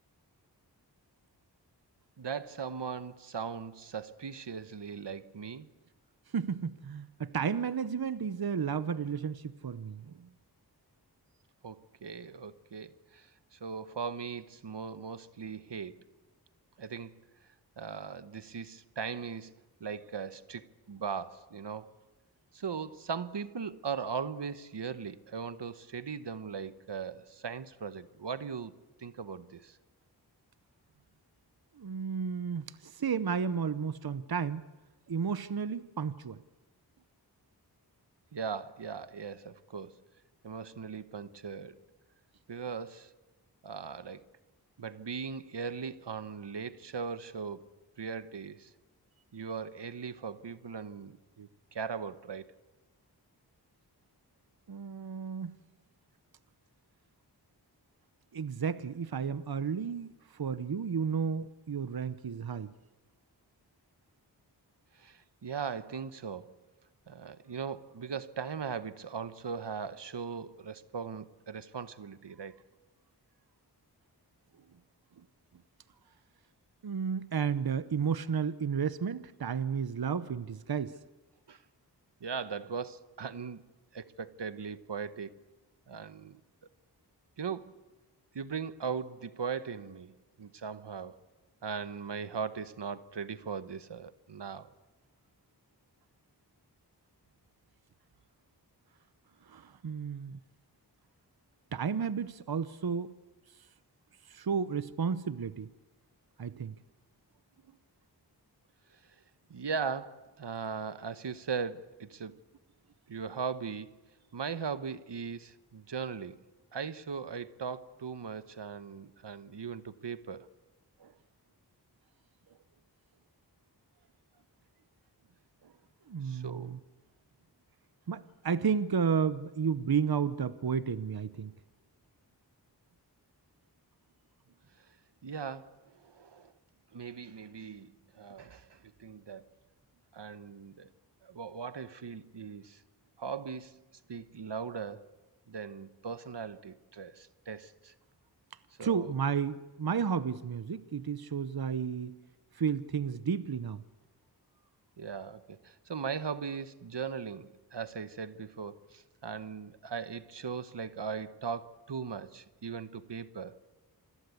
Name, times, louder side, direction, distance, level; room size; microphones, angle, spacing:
voice 1, 2.2-5.7 11.6-16.0 16.8-17.2 17.8-19.5 19.8-21.9 22.5-28.7 29.0-29.8 38.3-40.0 40.4-41.7 42.5-43.1 43.6-44.3 44.8-47.7 48.0-48.7 49.3-52.5 64.9-66.6 67.1-72.5 81.5-81.6 82.2-83.6 83.9-85.4 85.9-86.4 87.4-87.7 88.3-90.1 90.4-91.2 91.6-94.7 108.9-109.0 109.5-112.3 113.1-113.9 114.3-116.4 116.7-120.5 126.2-126.8 134.8-134.9 135.2-136.5 136.9-139.4 140.1-140.9 141.2-142.8 143.2-143.8 144.1-145.1 145.5-147.9 148.8-149.1 155.0-163.6, right 6 dB, 80° right, 1.1 m, -39 dB
voice 2, 6.3-10.3 31.8-34.6 35.1-36.4 54.7-55.6 58.3-62.7 76.8-80.9 99.4-100.4 101.7-103.1 104.3-105.7 106.4-106.8 121.0-121.1 125.6-125.7 126.1-126.8 128.1-131.5 148.8-152.2 152.5-153.8, right 6 dB, 60° right, 0.8 m, -32 dB
27.5 x 21.5 x 8.4 m
wide cardioid pair, 70°, 41 cm